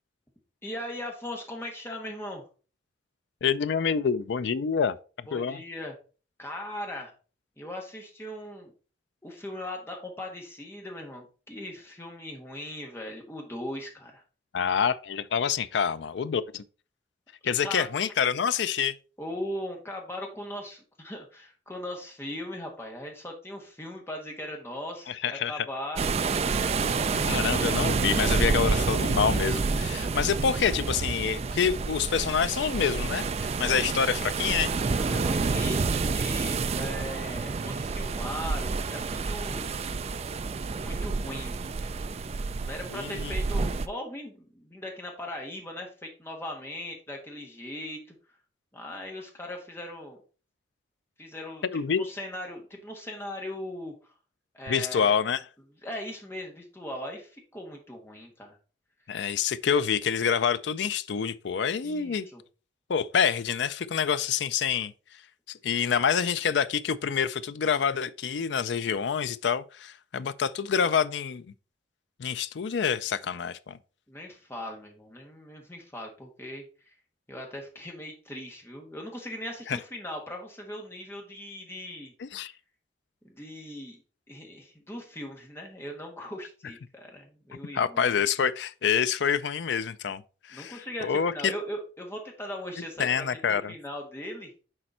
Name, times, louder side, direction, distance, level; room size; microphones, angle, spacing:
voice 1, 0.6-2.4 5.3-5.9 6.4-7.1 7.6-8.7 9.2-14.2 17.6-17.9 19.2-26.1 35.0-39.7 40.7-41.9 42.6-48.1 48.7-50.2 51.2-51.6 51.9-54.1 54.5-55.1 55.8-58.6 61.8-62.4 74.1-76.9 77.3-82.1 82.4-82.6 83.2-84.0 84.3-88.2 90.5-94.5, left 1 dB, 15° left, 1.3 m, -39 dB
voice 2, 3.4-5.0 5.3-5.6 14.5-16.6 17.4-19.0 25.1-25.7 27.1-34.7 42.9-43.3 51.7-52.0 54.7-55.4 59.1-62.3 62.9-64.9 65.5-71.4 72.2-73.8 79.7-79.8 82.2-82.5 87.7-90.2 90.5-91.5 93.0-93.7, left 7 dB, 75° left, 0.4 m, -27 dB
sound 1, 26.0-43.9, right 4 dB, 35° right, 0.3 m, -28 dB
6.6 x 4.3 x 4.3 m
head